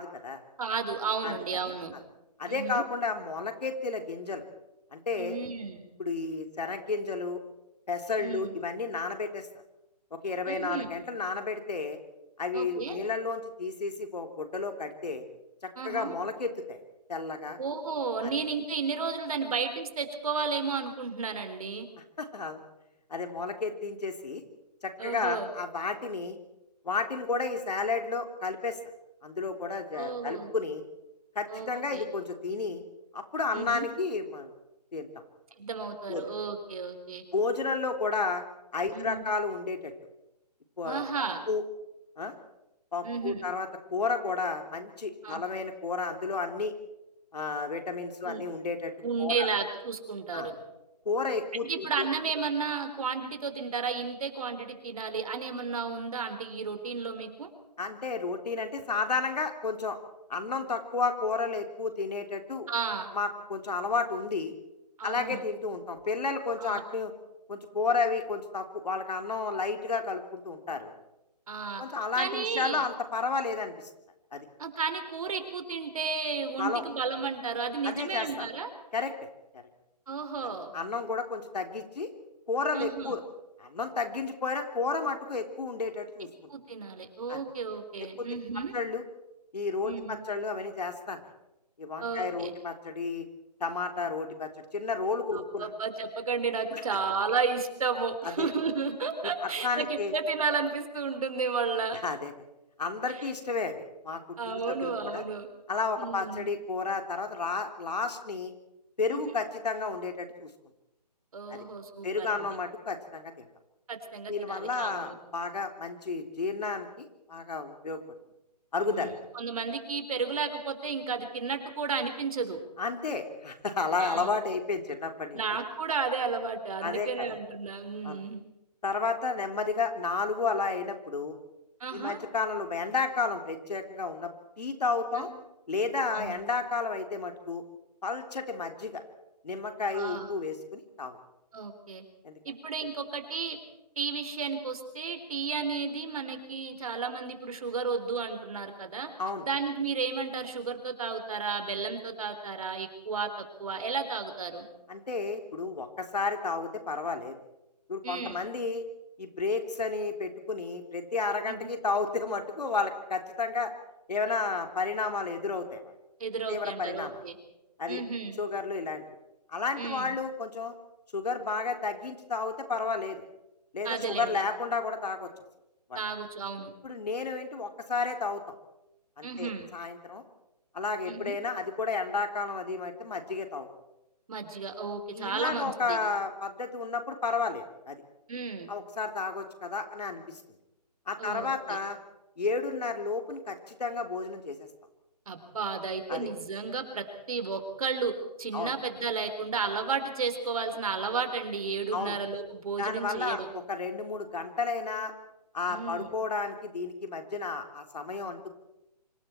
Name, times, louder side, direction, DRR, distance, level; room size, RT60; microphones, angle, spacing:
voice 1, 0.0-0.4 1.2-1.4 2.4-4.4 4.9-5.4 6.0-7.4 7.9-9.5 10.2-12.0 12.4-15.2 15.8-16.8 17.1-17.6 18.2-18.3 22.2-22.6 23.1-24.4 24.8-26.4 26.8-28.8 29.2-30.8 31.3-32.8 33.1-34.5 34.9-35.1 36.1-36.2 37.3-38.4 38.7-39.9 40.8-41.6 42.2-42.3 42.9-46.7 47.3-48.9 49.2-49.5 50.3-50.5 51.0-52.1 57.8-60.0 60.3-62.7 63.1-64.5 65.0-67.1 67.5-70.9 71.8-73.7 74.3-74.5 76.6-76.8 77.8-78.5 78.9-79.6 80.7-82.1 82.5-83.2 83.6-86.3 87.3-87.4 88.2-88.3 88.7-89.0 89.5-91.3 91.8-93.2 93.6-95.7 98.2-98.5 99.6-100.1 102.0-102.3 102.8-104.2 104.4-105.2 105.7-108.5 109.0-110.5 111.5-111.6 112.0-113.4 114.3-118.0 118.7-119.1 122.8-125.4 126.8-127.4 128.0-128.2 128.8-131.3 131.9-134.3 134.6-135.3 135.7-137.6 138.0-139.0 139.4-141.2 142.2-142.3 149.2-149.5 154.9-157.3 157.9-158.8 159.2-163.7 164.1-165.9 166.5-167.2 167.8-168.0 168.4-169.0 169.5-170.7 171.1-173.2 173.7-175.3 175.9-176.0 176.8-178.5 179.2-180.2 180.7-183.7 185.1-188.0 188.7-190.4 191.1-192.0 192.4-194.6 196.1-196.3 198.5-198.7 201.9-202.2 202.8-205.1 205.5-208.5, left 4 dB, 70° left, 6 dB, 3.4 m, -32 dB
voice 2, 0.6-1.9 2.5-2.9 5.2-5.8 8.2-8.5 10.5-10.9 12.5-13.0 15.8-16.1 17.6-21.9 25.0-25.5 29.9-30.5 31.5-32.1 33.5-33.8 35.6-37.2 38.9-39.2 40.8-41.4 43.0-43.4 45.2-45.4 48.2-48.4 49.0-50.6 51.6-57.5 62.7-63.1 65.0-65.4 66.6-66.8 71.5-71.8 72.2-72.9 74.6-78.7 80.1-80.7 82.7-83.1 86.2-88.7 89.8-90.2 92.0-92.5 95.3-102.0 103.1-103.2 104.4-105.5 106.0-106.5 109.1-109.3 111.3-112.5 113.9-115.2 118.8-122.6 124.0-124.3 125.3-128.4 131.8-132.2 135.1-135.3 136.1-136.4 139.9-140.3 141.5-142.0 142.5-143.6 144.0-149.1 149.4-154.7 158.0-158.4 161.5-161.7 166.2-167.3 167.9-168.4 169.8-170.1 173.8-174.4 175.9-176.7 179.2-179.7 181.1-181.4 184.3-186.0 188.3-188.7 191.2-191.8 195.3-198.1 198.4-203.5 205.7-206.1, right 5 dB, 55° right, 7 dB, 3.9 m, -33 dB
25.5 x 25.5 x 4.5 m, 0.93 s
hypercardioid pair, 160°, 21 cm